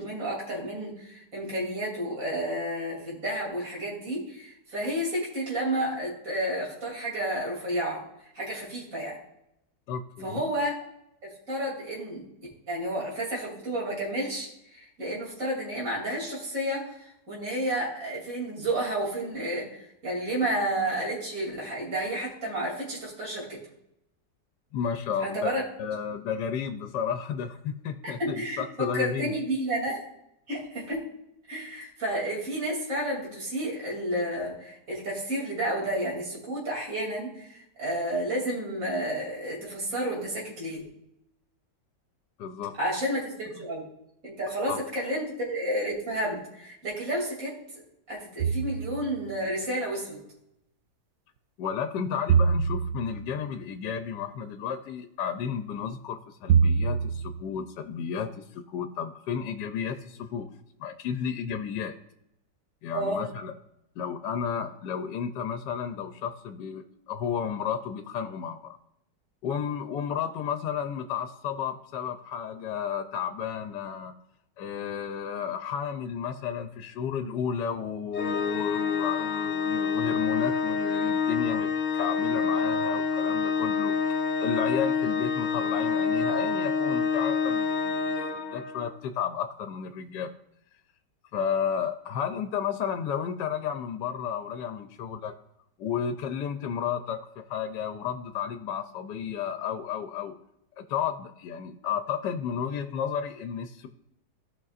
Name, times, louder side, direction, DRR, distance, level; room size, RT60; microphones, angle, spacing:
voice 1, 0.0-8.0 8.3-9.2 10.2-10.7 11.2-12.2 12.7-17.0 17.3-23.6 25.2-25.6 28.0-30.0 30.5-31.1 31.5-40.9 42.8-43.8 44.2-47.5 48.1-50.2 62.9-63.2 88.4-88.6, right 1 dB, 50° right, -4 dB, 3.2 m, -31 dB
voice 2, 9.9-10.4 24.7-29.4 42.4-42.7 43.5-43.6 44.7-44.8 51.6-60.5 60.8-61.9 62.8-63.5 64.0-68.8 69.4-74.1 74.6-84.0 84.4-88.2 88.5-90.3 91.3-95.3 95.8-97.2 97.5-100.3 100.8-103.9, left 7 dB, 75° left, 8 dB, 1.2 m, -32 dB
sound 1, 48.4-49.2 52.3-53.4 56.5-57.4, right 6 dB, 75° right, 1.1 m, -24 dB
Organ, 78.1-88.9, left 5 dB, 60° left, 0.9 m, -27 dB
16.0 x 5.4 x 2.4 m, 0.81 s
omnidirectional pair, 1.9 m